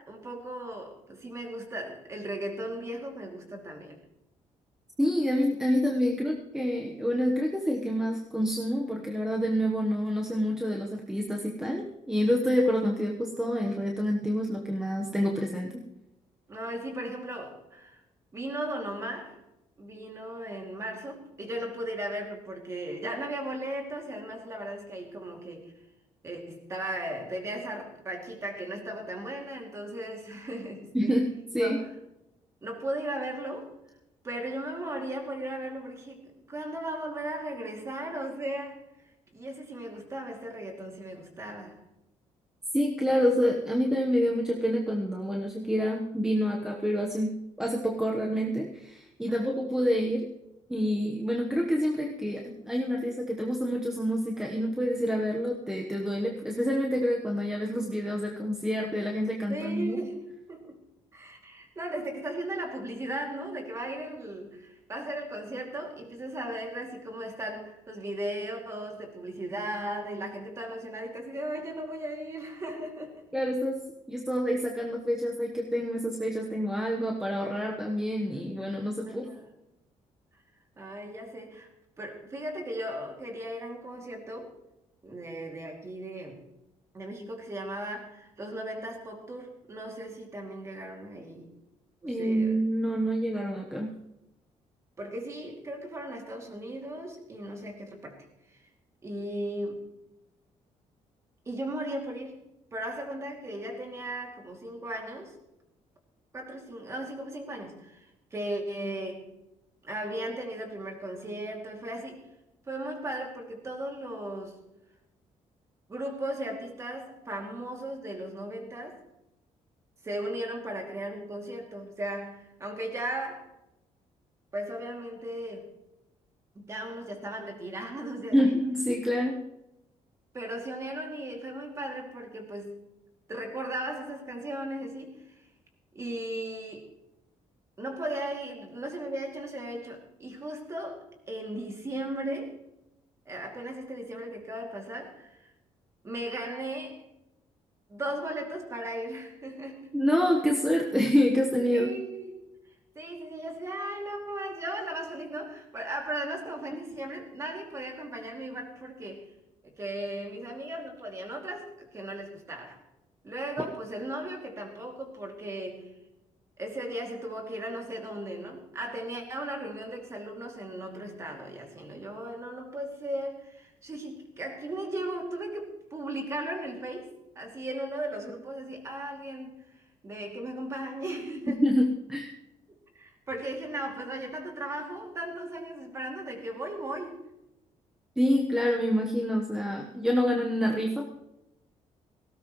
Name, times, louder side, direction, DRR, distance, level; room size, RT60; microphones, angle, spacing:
voice 1, 0.0-4.0 16.5-18.0 18.3-19.4 19.8-25.7 26.2-31.2 31.5-31.9 32.6-33.7 34.2-38.8 39.3-41.8 49.3-49.6 59.5-60.2 60.5-60.8 61.1-73.3 79.1-79.5 80.8-81.7 82.0-84.5 85.0-86.4 86.9-91.5 92.0-92.6 95.0-98.2 98.5-98.7 99.0-99.9 101.5-102.4 102.7-105.3 106.3-109.4 109.8-112.3 112.7-114.6 115.9-119.0 120.0-123.5 124.5-125.7 126.5-128.6 130.3-132.8 133.3-135.4 135.9-136.9 137.8-142.6 143.3-145.5 146.0-147.0 147.9-149.9 151.7-152.5 152.9-159.3 159.6-162.8 163.2-166.0 166.6-177.1 177.3-179.6 180.0-181.6 182.9-187.2, right 1 dB, 25° right, 2 dB, 2.5 m, -37 dB
voice 2, 5.0-15.8 30.9-31.3 31.5-31.8 42.7-50.3 50.7-60.0 73.3-73.8 74.1-79.3 92.0-93.9 128.3-129.4 149.9-151.9 181.6-182.3 188.2-191.0, equal, 5° right, 0 dB, 1.1 m, -27 dB
18.5 x 17.0 x 3.1 m, 0.89 s
cardioid pair, 170°, 13 cm